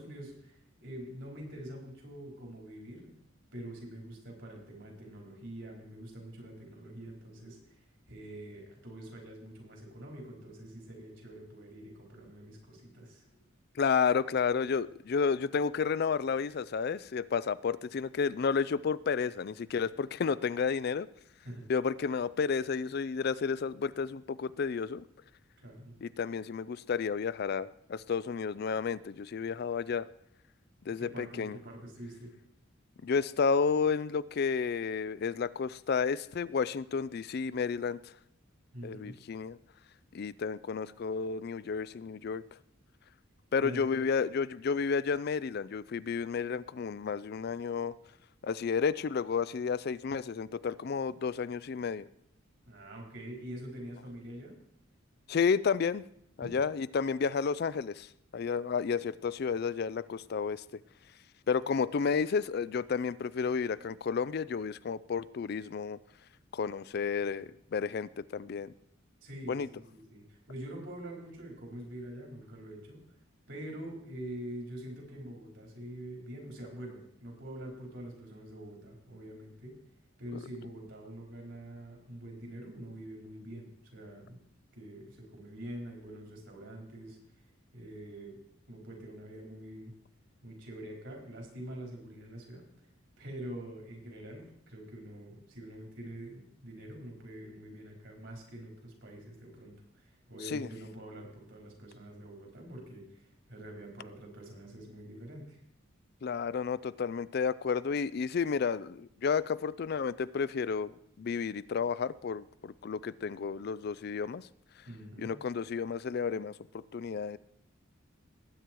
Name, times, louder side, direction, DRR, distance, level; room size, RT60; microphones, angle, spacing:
voice 1, 0.0-3.2 3.5-13.4 21.4-21.7 25.6-25.9 31.0-32.3 38.7-39.2 43.6-43.9 52.7-54.6 56.4-56.6 69.2-73.0 73.5-79.8 80.2-84.4 84.7-87.2 87.7-88.4 88.7-89.9 90.4-92.6 93.2-105.6 114.9-115.4, right 1 dB, 65° right, 0 dB, 4.6 m, -45 dB
voice 2, 13.8-21.1 21.7-25.0 26.0-30.1 30.9-31.6 33.0-38.1 38.8-39.6 40.1-42.4 43.5-48.0 48.4-52.1 55.3-56.0 56.4-60.6 61.5-66.0 66.5-68.7 69.5-69.7 100.5-100.7 106.2-110.9 111.2-114.5 115.2-117.4, left 5 dB, 50° left, 17 dB, 0.4 m, -31 dB
19.5 x 9.0 x 4.6 m, 0.73 s
head